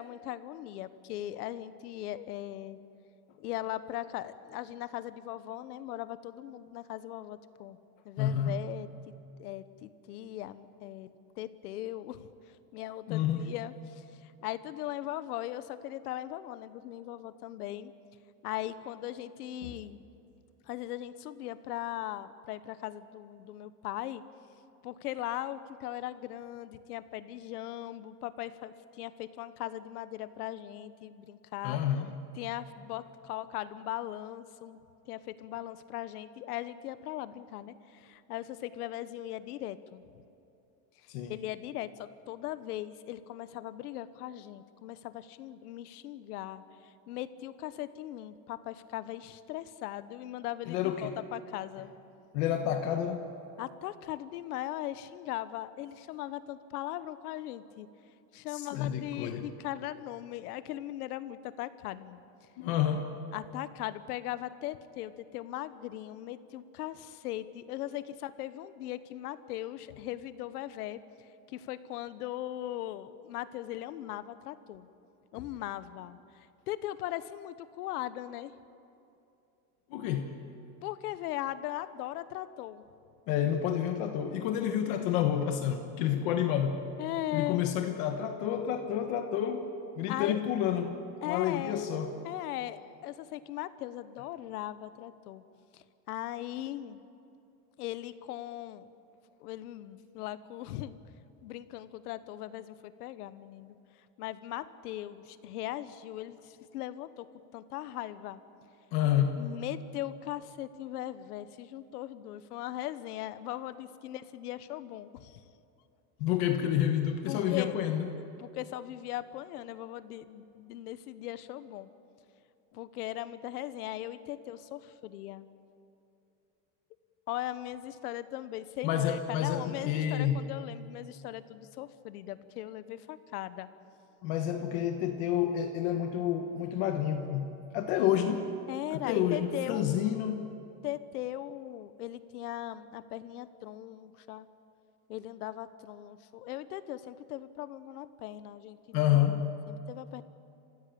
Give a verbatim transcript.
muita agonia, porque a gente é, ia lá pra casa, a gente na casa de vovó, né? Morava todo mundo na casa de vovó, tipo, Vevé, uhum. é, titia, é, Teteu, minha outra uhum. tia. Aí tudo lá em vovó, e eu só queria estar lá em vovó, né? Dormir em vovó também. Aí quando a gente, às vezes a gente subia pra, pra ir pra casa do, do meu pai, porque lá o quintal era grande, tinha pé de jambo, o papai tinha feito uma casa de madeira pra gente brincar, uhum. tinha bot, colocado um balanço, tinha feito um balanço pra gente, aí a gente ia pra lá brincar, né? Aí eu só sei que o Vevezinho ia direto. Sim. Ele ia direto, só que toda vez ele começava a brigar com a gente, começava a xing, me xingar, metia o cacete em mim, papai ficava estressado e mandava ele, ele de volta pra casa. Ele era atacado, né? Atacado demais, ó, ele xingava, ele chamava tanto palavrão com a gente, chamava de, de cada nome, aquele menino era muito atacado. Uhum. Atacado, pegava Teteu, Teteu magrinho, metia o cacete. Eu já sei que só teve um dia que Matheus revidou Vevé, que foi quando Matheus, ele amava trator, amava. Teteu parece muito com o Adam, né? Por quê? Porque vê, Adam adora trator. É, ele não pode ver o trator. E quando ele viu o trator na rua passando, que ele ficou animado, é. ele começou a gritar, trator, trator, trator, gritando Ai, e pulando, com é, alegria só. É, eu só sei que Matheus adorava trator. Aí, ele com, ele lá com, brincando com o trator, o Vevezinho foi pegar, menino. Mas Matheus reagiu, ele se levantou com tanta raiva. Uhum. Meteu o cacete em Vevé, se juntou os dois, foi uma resenha. A vovó disse que nesse dia achou bom. Por quê? Porque ele revidou, porque, porque só vivia apanhando. Porque só vivia apanhando, a vovó de, de, nesse dia achou bom. Porque era muita resenha, aí eu e Teteu sofria. Olha, minhas histórias também, sei mas é, cada uma, é minhas porque... histórias, quando eu lembro, minhas histórias é tudo sofrida, porque eu levei facada. Mas é porque Teteu, ele é muito, muito magrinho, até hoje, né? Era, Até e hoje, Teteu, franzino. Teteu, ele tinha a perninha troncha, ele andava troncho. Eu e Teteu sempre teve problema na perna, a gente uhum. sempre teve a perna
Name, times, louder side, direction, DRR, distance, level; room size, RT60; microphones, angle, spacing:
voice 1, 0.0-2.8 3.4-7.8 8.0-8.9 9.4-11.1 11.4-12.3 12.7-17.9 18.4-20.0 20.7-24.2 24.8-31.8 32.4-34.8 35.1-40.0 41.3-46.6 47.1-51.9 53.6-57.9 58.3-62.2 63.3-71.0 71.5-74.9 75.3-76.2 76.7-78.5 80.8-82.8 87.0-87.7 90.1-90.4 91.2-91.9 92.2-95.4 95.7-97.0 97.8-98.8 99.4-101.0 101.4-103.8 104.2-107.2 107.5-108.4 109.4-115.4 117.3-117.7 118.4-121.9 122.7-125.5 127.3-133.7 138.0-138.1 138.7-139.9 140.8-144.5 145.1-148.8 149.1-149.2 149.7-150.2, left 14 dB, 85° left, 13 dB, 1.2 m, -39 dB
voice 2, 8.2-8.6 13.1-13.5 19.6-19.7 31.6-32.1 41.1-41.4 50.7-51.2 52.3-53.2 58.5-59.5 62.6-63.2 79.9-80.4 83.3-86.9 87.3-91.0 91.2-92.2 108.9-109.4 116.2-118.1 128.8-130.5 134.2-138.5 138.9-140.5 148.9-149.5, left 10 dB, 45° left, 6 dB, 1.3 m, -29 dB
28.0 x 15.5 x 8.7 m, 2.7 s
supercardioid pair, 180°, 45 cm